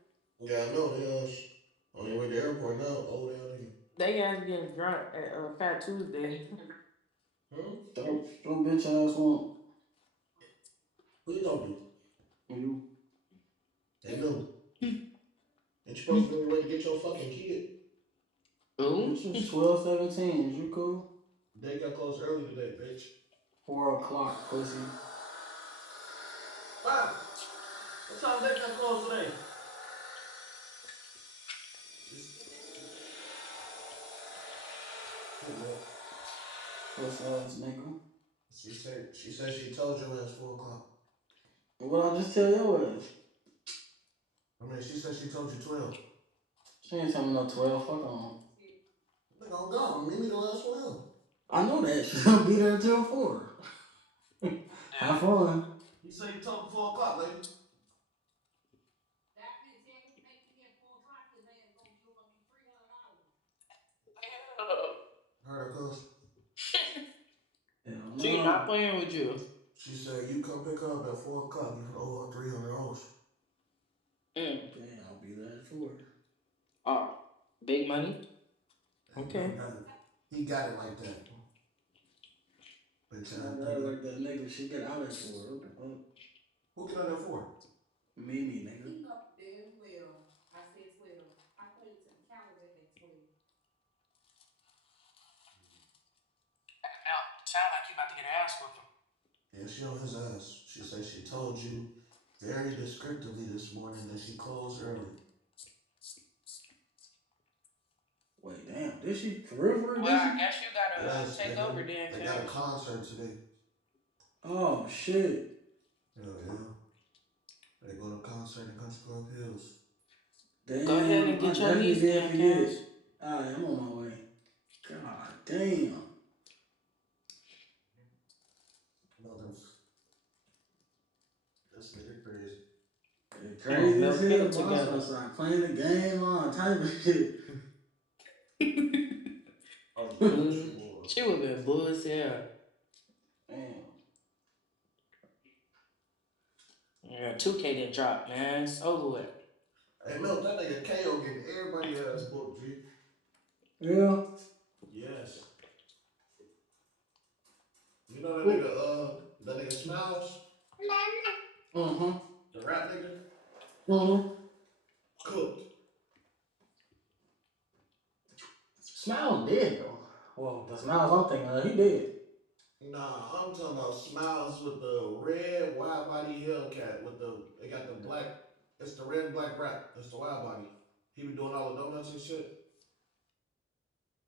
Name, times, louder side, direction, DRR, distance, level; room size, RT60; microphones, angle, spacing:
voice 1, 0.4-1.4 1.9-3.7 7.5-7.8 11.3-11.8 14.0-14.4 15.9-17.6 21.5-23.1 26.8-27.1 27.7-29.3 32.1-32.3 32.8-32.9 35.4-35.8 38.5-40.8 44.6-45.9 48.6-48.7 49.3-51.0 56.0-57.4 59.4-61.9 62.7-63.1 65.4-66.0 69.8-73.1 79.1-79.8 80.3-81.4 83.1-83.9 85.3-85.4 86.8-87.4 88.8-90.2 90.5-91.3 91.6-91.9 92.3-92.7 93.0-93.2 99.5-101.8 102.4-105.1 111.0-111.8 112.1-113.4 116.2-116.7 117.8-119.7 129.2-129.7 131.7-132.5 140.0-141.1 150.0-152.8 154.9-155.4 158.1-160.4 162.5-163.1 165.2-165.5 172.8-178.3 178.8-180.7 181.2-182.4, right 3 dB, 80° right, -4 dB, 0.7 m, -37 dB
voice 2, 4.0-6.4 14.1-14.2 14.8-15.0 16.1-16.2 18.8-19.5 31.5-31.6 36.2-36.4 54.9-55.2 64.2-64.9 66.6-67.0 68.2-69.4 74.4-74.6 76.8-77.1 77.6-78.1 79.2-79.5 82.6-82.7 85.1-85.3 86.2-86.3 96.9-98.7 106.0-106.1 106.5-106.6 110.0-112.4 120.7-122.7 127.5-127.6 133.7-135.0 137.5-137.6 138.6-139.1 139.6-139.7 140.3-140.7 141.0-142.5 147.0-149.3 151.8-151.9 160.8-161.4, left 3 dB, 30° left, 4 dB, 0.3 m, -32 dB
voice 3, 7.9-9.4 12.5-12.8 19.0-21.0 23.7-24.9 37.0-37.9 41.8-43.1 46.8-48.3 51.5-53.8 54.4-55.6 67.9-68.6 74.6-75.9 83.2-86.0 88.2-88.9 108.4-110.4 114.4-115.4 120.7-122.7 123.2-124.2 124.8-126.1 133.3-137.5 140.2-140.3 143.5-143.9 152.1-152.2 153.8-154.2 158.4-158.6 159.9-160.0 161.7-162.2 163.5-164.2 168.4-168.5 168.9-172.1, right 2 dB, 40° right, -1 dB, 0.4 m, -30 dB
sound 1, 24.3-37.4, left 2 dB, 70° left, 0.6 m, -46 dB
2.5 x 2.1 x 3.3 m, 0.69 s
head